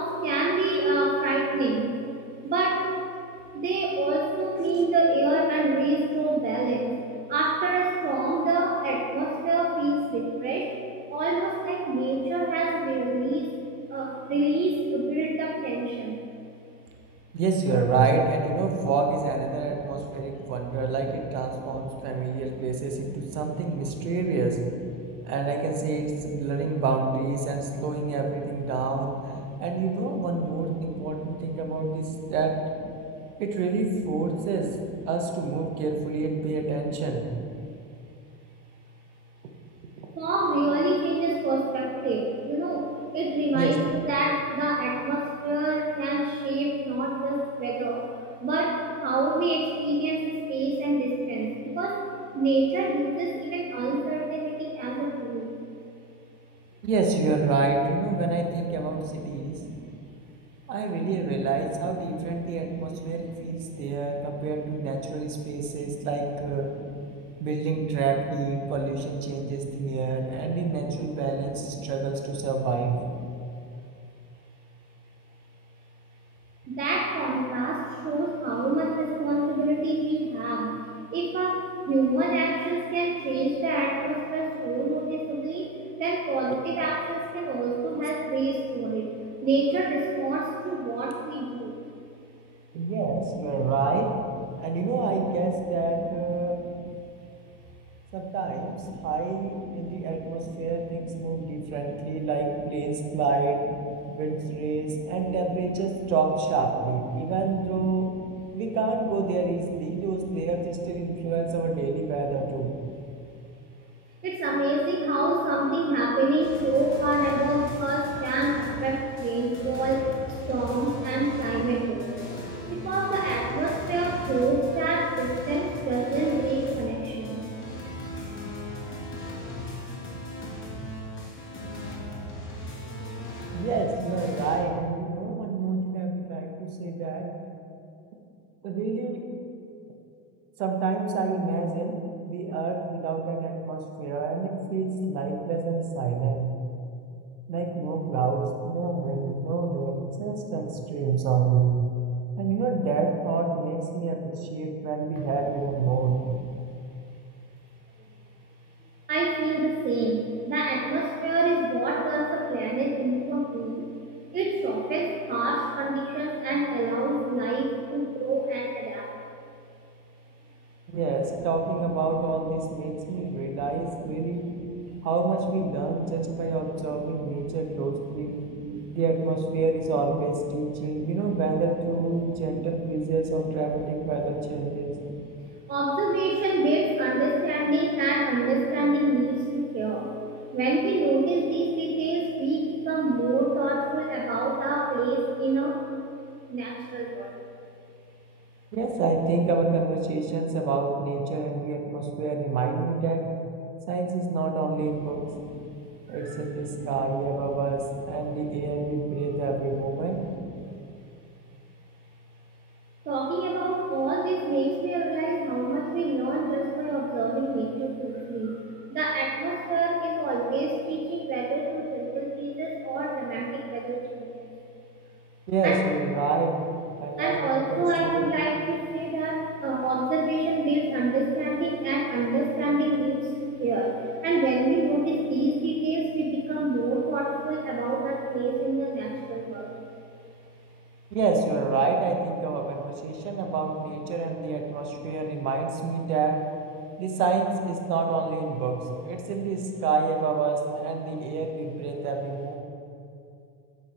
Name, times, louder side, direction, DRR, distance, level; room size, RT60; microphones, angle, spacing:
voice 1, 0.0-2.0 2.4-3.0 3.5-7.0 7.3-10.8 11.1-13.5 13.9-16.2 21.8-21.9 22.5-22.6 23.0-23.3 23.9-24.1 29.3-29.4 30.9-31.0 36.5-36.6 40.2-48.1 48.4-52.1 52.3-55.5 59.2-59.9 62.2-62.3 62.8-62.9 63.1-63.2 63.7-63.9 65.5-65.9 69.3-69.8 70.8-70.9 71.7-71.9 76.7-80.8 81.1-85.7 86.0-91.8 93.5-93.7 96.6-96.7 98.9-99.1 99.6-99.9 100.2-100.4 101.5-101.8 107.1-107.3 108.0-108.1 111.2-111.3 112.8-113.1 114.2-122.2 122.7-127.5 127.9-128.2 156.4-156.6 159.1-163.9 164.3-169.2 173.1-173.6 174.0-174.2 174.7-174.8 176.8-177.6 178.0-178.8 181.2-181.3 182.3-182.4 184.9-185.1 185.7-190.1 190.5-195.8 196.5-197.4 205.3-205.4 206.1-206.4 206.7-206.8 208.5-208.6 210.1-210.2 210.5-210.7 213.1-218.6 218.9-224.5 225.6-225.8 227.2-239.8, right 2 dB, 20° right, 0 dB, 0.5 m, -27 dB
voice 2, 17.3-24.6 25.2-29.3 29.6-32.6 33.4-34.7 35.1-37.3 43.5-43.7 56.8-59.6 60.7-66.7 67.4-73.0 92.7-94.1 94.6-96.6 98.1-103.6 104.1-108.1 108.5-112.7 133.5-137.3 138.6-139.2 140.6-142.0 142.2-146.5 147.5-151.8 152.4-156.2 170.9-174.5 175.0-178.5 178.9-184.9 198.7-203.2 203.9-205.2 206.1-210.3 225.5-226.5 227.0-227.4 227.7-228.3 241.1-246.4 247.0-248.8 249.0-252.6, right 4 dB, 60° right, 3 dB, 1.0 m, -27 dB
sound 1, 116.4-134.6, left 1 dB, 25° left, 1.6 m, -37 dB
7.9 x 5.4 x 3.6 m, 2.5 s
figure-of-eight pair, 75°, 49 cm